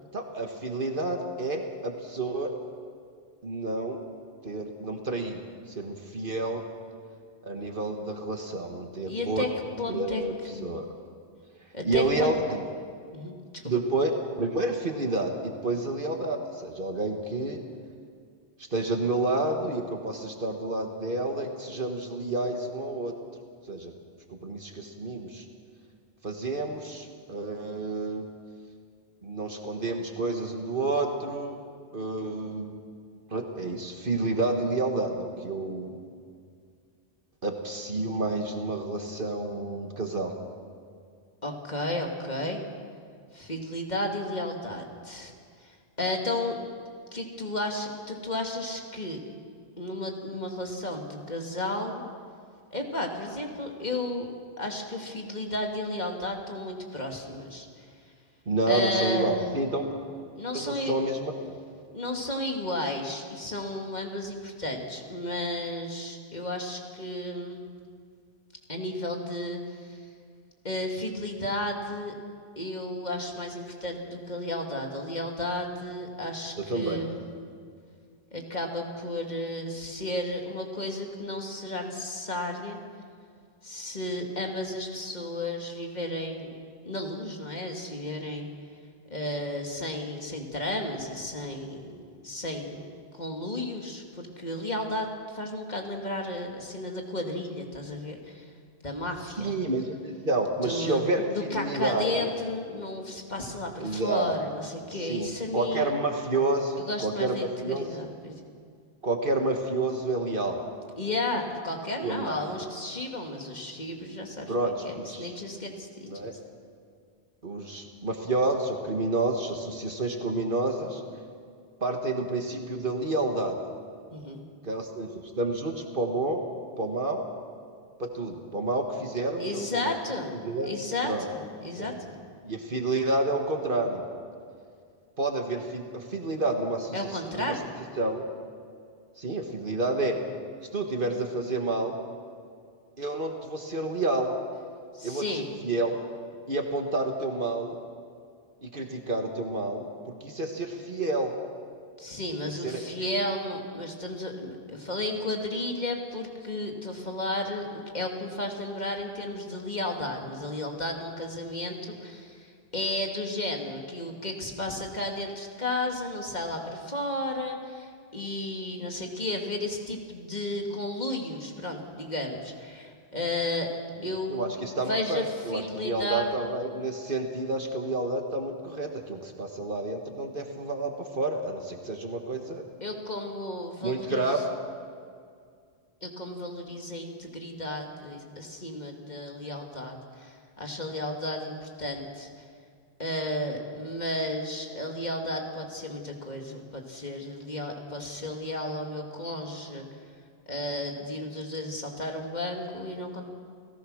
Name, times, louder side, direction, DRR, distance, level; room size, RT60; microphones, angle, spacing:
voice 1, 0.1-2.5 3.4-4.0 4.4-5.4 5.7-6.7 7.4-9.4 9.9-10.4 10.6-10.9 11.8-12.6 13.6-14.1 14.4-17.6 18.7-23.1 23.7-23.9 24.3-25.4 26.2-28.3 29.2-31.6 31.9-32.8 33.3-36.0 37.4-40.3 58.5-59.9 60.5-61.5 76.7-77.0 99.4-102.3 103.8-104.3 104.9-107.9 109.0-110.6 112.0-112.4 114.5-115.3 116.1-116.3 117.4-121.0 121.8-123.6 124.6-126.4 126.8-127.3 128.0-129.9 130.3-130.8 131.0-131.3 131.8-131.9 132.4-134.0 135.2-137.0 137.4-137.5 138.0-138.3 139.2-140.2 140.7-141.9 143.0-144.4 145.0-146.1 146.5-147.8 148.6-151.4 152.6-152.8 174.3-182.7 183.8-184.4, right 2 dB, 55° right, 3 dB, 1.8 m, -29 dB
voice 2, 9.1-9.5 9.8-10.2 10.5-10.7 11.7-12.3 13.1-13.8 41.4-42.6 43.3-45.3 45.6-46.7 47.1-49.2 49.8-52.0 52.7-54.3 54.6-57.7 58.7-59.5 60.4-60.9 61.9-67.7 68.7-70.0 70.6-72.1 72.6-77.2 78.3-82.8 83.6-86.5 86.8-88.5 89.1-92.8 93.1-98.5 98.8-99.6 100.6-106.0 106.8-108.4 111.0-116.3 124.1-124.4 129.4-130.3 130.6-132.1 136.9-137.7 144.9-145.5 152.0-173.7 174.0-174.6 174.9-176.3 182.8-184.4 186.0-192.5 193.0-199.8 200.5-203.3, left 1 dB, 45° left, 2 dB, 2.4 m, -33 dB
29.5 x 17.0 x 6.4 m, 2.2 s
omnidirectional pair, 1.0 m